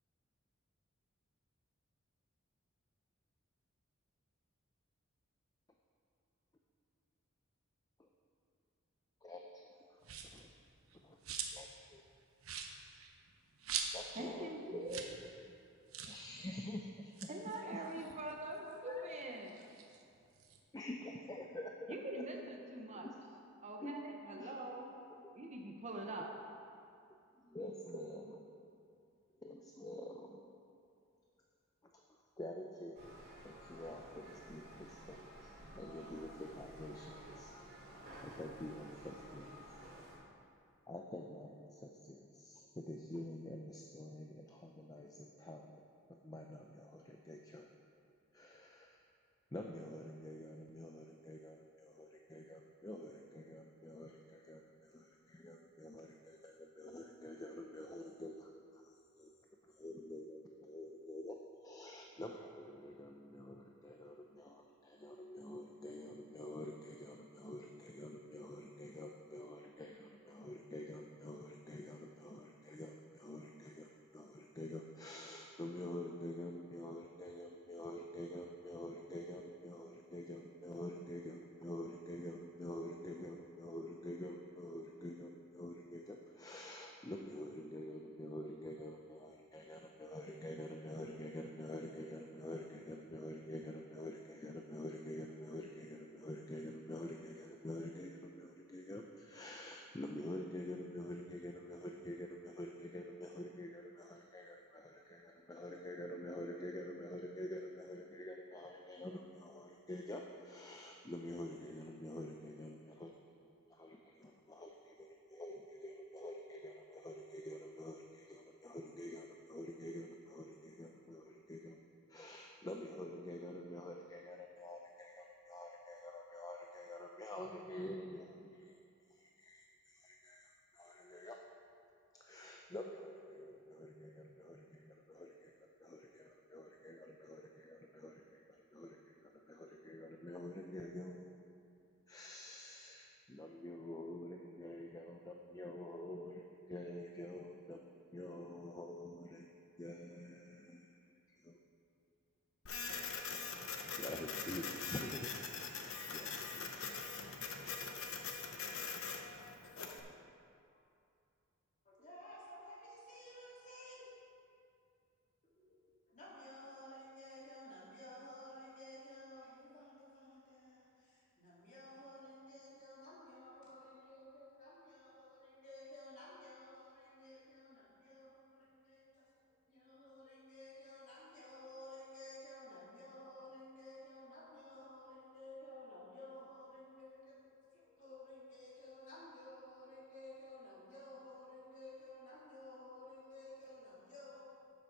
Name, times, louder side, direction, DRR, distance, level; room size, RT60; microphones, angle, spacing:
voice 1, 9.2-10.5 11.0-11.2 11.5-12.0 13.9-14.9 16.0-17.8 18.9-19.2 20.7-22.0 23.0-23.1 23.8-23.9 24.4-24.5 25.1-25.3 27.4-28.4 29.4-30.4 31.8-33.2 33.4-37.5 38.2-39.5 40.9-45.7 46.2-47.7 48.3-49.0 49.5-59.3 59.7-113.1 113.7-121.8 122.1-128.7 129.1-131.4 132.2-135.5 135.8-141.4 142.1-147.9 148.1-149.5 149.8-151.0 151.3-151.6 154.0-155.3 155.7-157.4 157.8-158.2, left 1 dB, 15° left, 1 dB, 0.5 m, -48 dB
sound 1, 10.0-10.5 10.9-11.7 12.0-12.1 12.4-14.3 14.5-14.6 14.8-15.2 15.4-15.5 15.9-16.2 17.0-18.7 19.1-20.6, right 7 dB, 80° right, 0.9 m, -44 dB
voice 2, 14.2-15.0 17.3-19.7 21.9-23.1 23.6-24.9 25.3-26.3, right 1 dB, 35° right, 2 dB, 0.8 m, -44 dB
sound 2, 33.0-40.2, equal, 50° right, 2.4 m, -54 dB
Printer, 152.7-160.0, left 5 dB, 75° left, 0.9 m, -43 dB
voice 3, 161.9-164.1 165.5-179.3 179.7-187.4 187.7-194.4, left 1 dB, 35° left, -6 dB, 2.5 m, -54 dB
11.5 x 7.1 x 4.6 m, 2.5 s
head